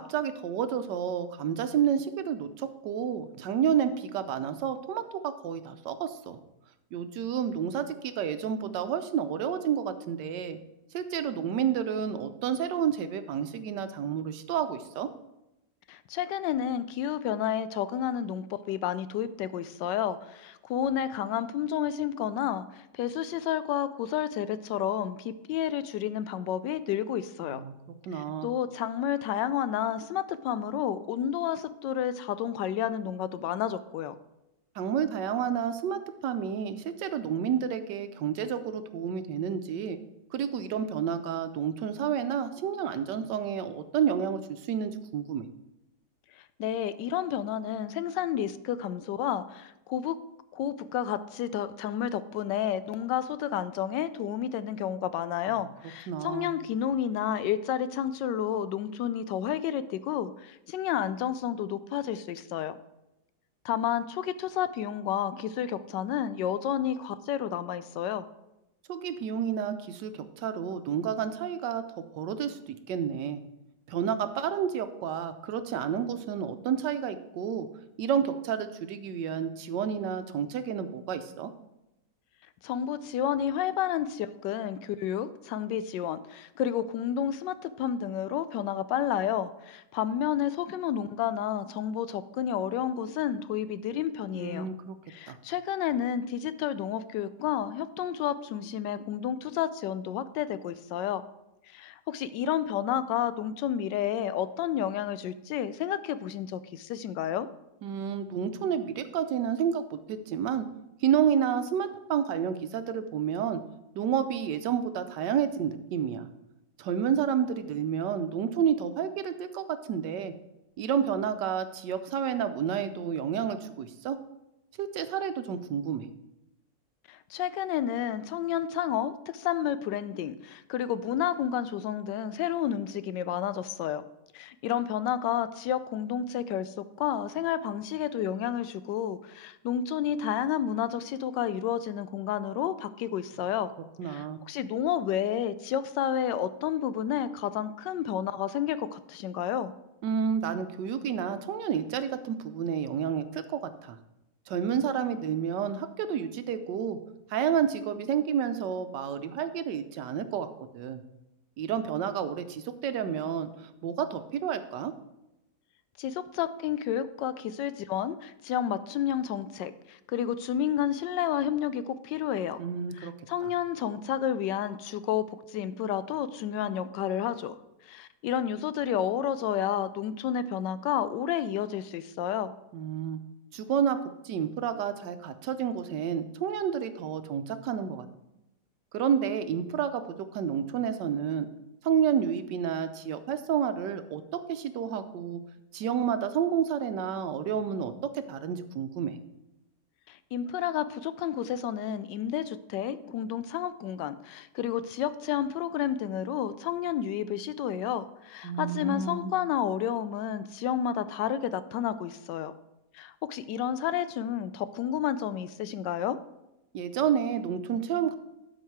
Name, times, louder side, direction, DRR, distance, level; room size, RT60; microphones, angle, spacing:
voice 1, 0.0-6.4 6.9-10.6 10.9-15.1 27.5-27.7 28.1-28.5 34.8-40.0 40.3-45.5 56.1-56.5 68.9-71.8 72.1-73.4 73.9-77.7 78.0-81.5 94.3-94.9 95.3-95.4 107.8-110.7 111.0-113.6 113.9-116.3 116.8-120.3 120.8-124.2 124.8-126.1 144.0-144.4 150.0-154.0 154.5-157.0 157.3-160.5 160.7-161.0 161.6-164.9 172.6-173.1 173.4-173.5 182.7-183.2 183.5-184.0 184.2-188.1 188.9-190.0 190.3-191.5 191.8-194.2 194.5-195.4 195.7-199.2 208.4-209.3 216.7-218.1, right 8 dB, 80° right, 10 dB, 1.3 m, -30 dB
voice 2, 15.9-27.6 28.1-34.1 46.6-50.2 50.5-62.8 63.6-68.3 82.6-94.7 95.1-101.2 101.7-107.5 127.1-134.0 134.3-143.7 144.1-149.7 166.0-172.6 173.0-177.6 177.9-182.5 200.1-212.5 212.9-216.2, left 10 dB, 85° left, 14 dB, 1.2 m, -30 dB
12.0 x 4.6 x 4.6 m, 0.90 s
omnidirectional pair, 1.9 m